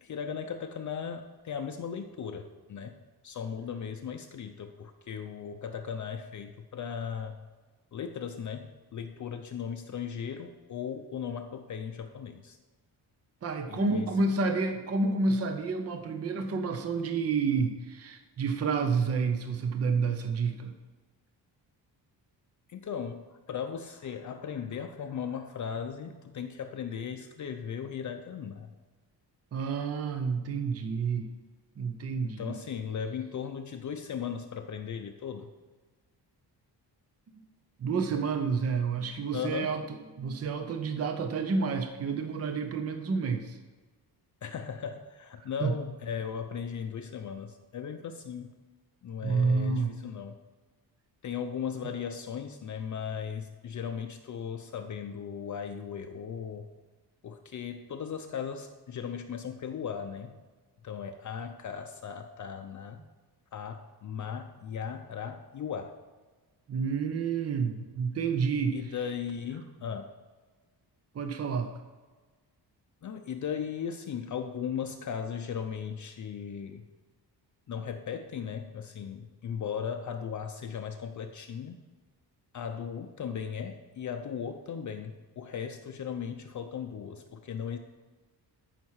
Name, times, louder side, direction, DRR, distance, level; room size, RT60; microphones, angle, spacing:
voice 1, 0.0-7.4 7.9-12.6 13.7-14.1 22.7-28.7 32.2-35.5 39.3-39.8 44.4-48.5 49.0-50.4 51.2-56.7 57.2-60.4 60.8-63.0 63.5-66.0 68.7-70.1 73.0-76.8 77.7-81.8 82.5-87.8, left 7 dB, 45° left, 6 dB, 0.6 m, -37 dB
voice 2, 13.4-20.7 29.5-31.3 31.8-32.5 37.8-39.8 40.2-43.6 45.6-45.7 49.2-49.9 66.7-68.8 71.1-71.7, right 4 dB, 35° right, 6 dB, 0.7 m, -29 dB
14.0 x 5.9 x 4.7 m, 1.3 s
wide cardioid pair, 165°, 42 cm